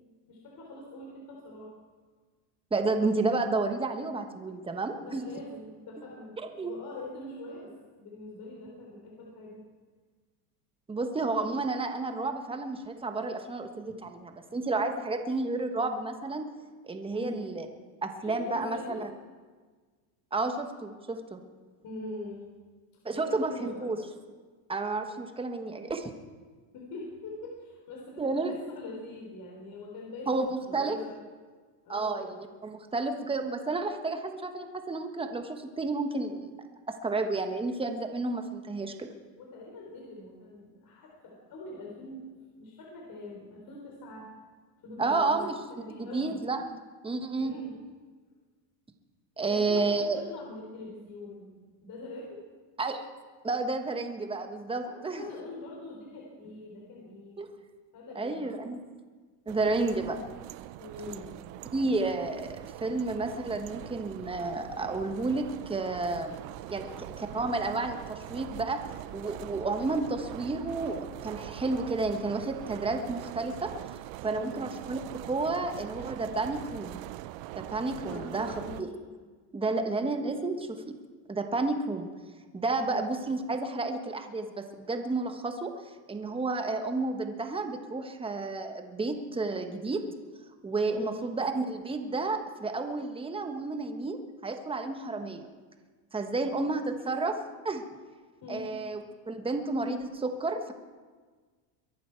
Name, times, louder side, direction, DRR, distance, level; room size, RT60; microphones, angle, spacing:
voice 1, 0.3-1.7 5.0-6.3 6.6-7.7 8.0-9.6 17.1-17.4 18.2-19.0 21.8-22.5 23.1-23.9 26.7-31.2 31.8-32.4 39.4-44.3 44.8-46.4 47.4-47.8 49.4-51.5 51.8-52.4 54.8-57.4 57.9-58.6 60.8-61.4 66.7-66.9 74.4-74.6 78.0-79.0 80.2-80.3 82.7-83.0 90.9-91.2 96.3-96.7 98.4-98.8, left 2 dB, 40° left, -2 dB, 3.7 m, -43 dB
voice 2, 2.7-5.3 6.6-6.7 10.9-16.5 16.8-17.6 18.0-19.1 20.3-21.4 23.0-24.0 24.7-26.1 28.2-28.6 30.3-31.0 31.9-36.6 37.0-39.1 45.0-45.5 46.1-47.5 49.4-50.2 52.8-53.0 53.4-55.2 57.4-57.5 58.1-58.8 59.5-60.2 61.7-66.4 66.7-73.7 74.2-75.0 75.3-77.0 77.6-78.9 79.5-81.0 81.3-82.1 82.5-85.7 86.1-90.0 90.6-95.5 96.1-97.4 97.6-97.8 98.5-99.0 99.3-100.7, right 3 dB, 10° right, 6 dB, 1.2 m, -31 dB
sound 1, 59.5-78.8, right 15 dB, 60° right, 0.7 m, -43 dB
22.5 x 11.5 x 4.6 m, 1.4 s
supercardioid pair, 125°, 49 cm